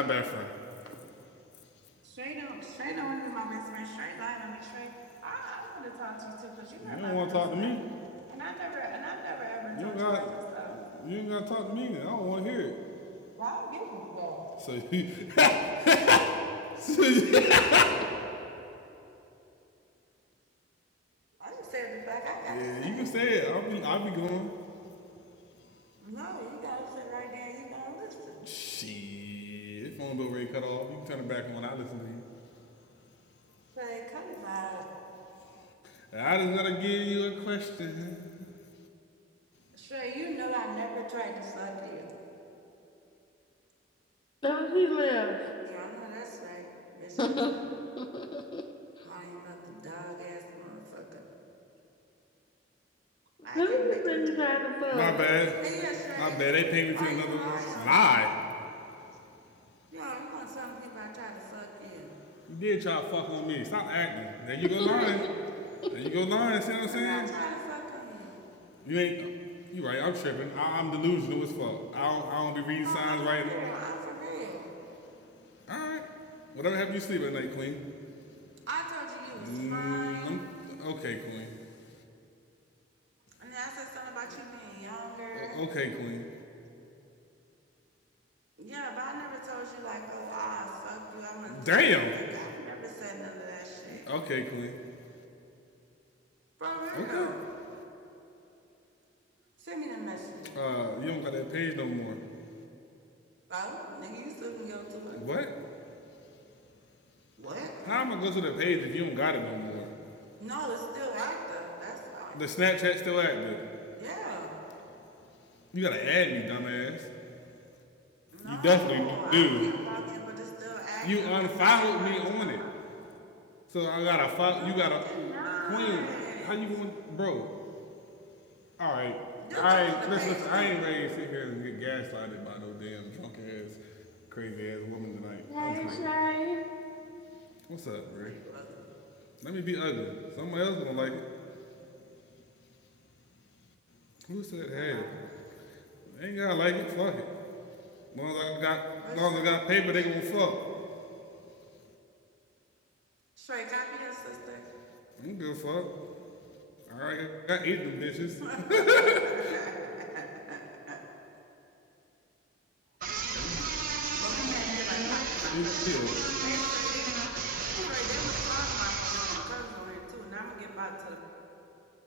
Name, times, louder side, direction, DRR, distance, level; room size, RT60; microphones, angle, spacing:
voice 1, 0.0-0.5 6.8-7.8 9.7-10.4 10.7-12.8 14.7-16.4 16.8-17.9 22.5-24.5 28.5-32.2 36.1-38.5 54.9-55.6 56.2-57.5 57.7-58.3 62.5-65.2 65.9-67.3 68.8-69.3 69.7-73.5 75.7-76.1 76.5-77.8 79.4-81.5 85.3-86.3 91.5-92.1 93.9-94.8 96.9-97.3 100.6-102.2 105.2-105.5 107.9-109.9 112.3-113.6 115.7-117.0 118.4-119.6 121.0-122.6 123.7-125.0 125.7-126.1 126.4-127.5 128.8-129.2 129.5-133.7 134.3-136.0 137.7-138.4 139.4-141.2 144.3-145.1 146.1-147.3 148.1-148.8 149.1-150.6 155.2-155.9 156.9-158.3 158.7-159.6 163.3-163.8 165.5-166.1, left 3 dB, 70° left, 7 dB, 0.9 m, -29 dB
voice 2, 2.0-4.9 5.2-7.7 8.3-10.8 13.4-14.4 21.4-23.1 26.0-28.4 33.7-34.9 39.7-42.1 45.6-47.8 49.0-51.2 53.4-54.4 55.6-56.4 56.9-58.1 59.9-62.1 64.8-65.4 66.8-68.5 72.8-74.7 78.7-80.4 83.4-85.6 88.6-94.1 96.6-97.4 99.6-100.6 103.5-105.2 107.4-108.2 110.4-112.5 114.0-114.5 118.3-122.7 124.4-126.5 129.4-130.9 135.7-136.1 138.1-138.9 144.6-145.2 149.0-149.5 153.4-154.6 158.4-161.0 164.2-165.8 166.4-167.1 167.7-171.2, right 2 dB, 85° right, 0 dB, 2.2 m, -38 dB
voice 3, 44.4-45.4 47.2-47.5 48.0-48.6 53.5-55.5 64.6-65.1 65.8-65.9 135.5-136.7, left 1 dB, 25° left, 5 dB, 0.9 m, -29 dB
sound 1, 163.0-169.5, right 4 dB, 50° right, 1.1 m, -33 dB
23.5 x 16.5 x 3.3 m, 3.0 s
head